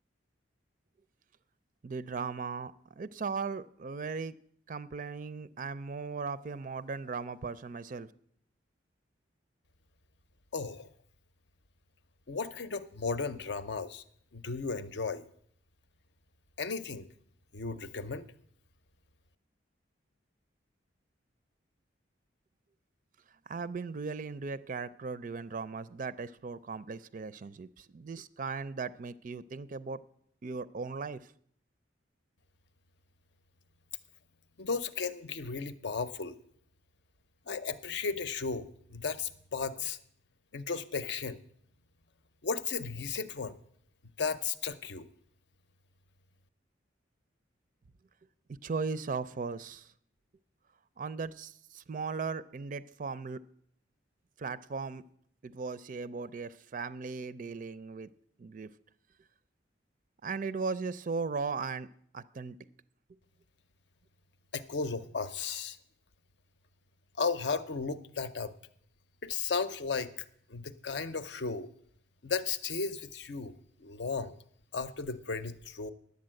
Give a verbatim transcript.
The drama, it's all very complaining. I'm more of a modern drama person myself. Oh, what kind of modern dramas do you enjoy? Anything you would recommend? I have been really into a character driven dramas that explore complex relationships. This kind that make you think about your own life. Those can be really powerful. I appreciate a show that sparks introspection. What's a recent one that struck you? A choice offers on that smaller in-depth form platform. It was about a family dealing with grief, and it was just so raw and authentic. Echoes of Us. I'll have to look that up. It sounds like the kind of show that stays with you long after the credits roll.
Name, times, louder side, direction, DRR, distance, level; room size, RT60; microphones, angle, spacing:
voice 1, 1.8-4.3 4.7-8.1 23.5-30.0 30.4-31.2 48.6-49.9 51.0-53.4 54.4-55.0 55.4-58.1 58.4-58.7 60.2-61.9 62.1-62.6, right 4 dB, 45° right, 15 dB, 0.4 m, -37 dB
voice 2, 10.5-10.9 12.3-14.0 14.3-15.2 16.6-17.1 17.5-18.3 34.6-36.4 37.5-40.0 40.5-41.4 42.4-43.6 44.2-45.1 64.5-65.8 67.2-68.5 69.2-70.1 70.5-71.7 72.2-74.3 74.7-75.9, left 4 dB, 65° left, 13 dB, 0.7 m, -35 dB
10.5 x 8.4 x 7.6 m, 0.65 s
head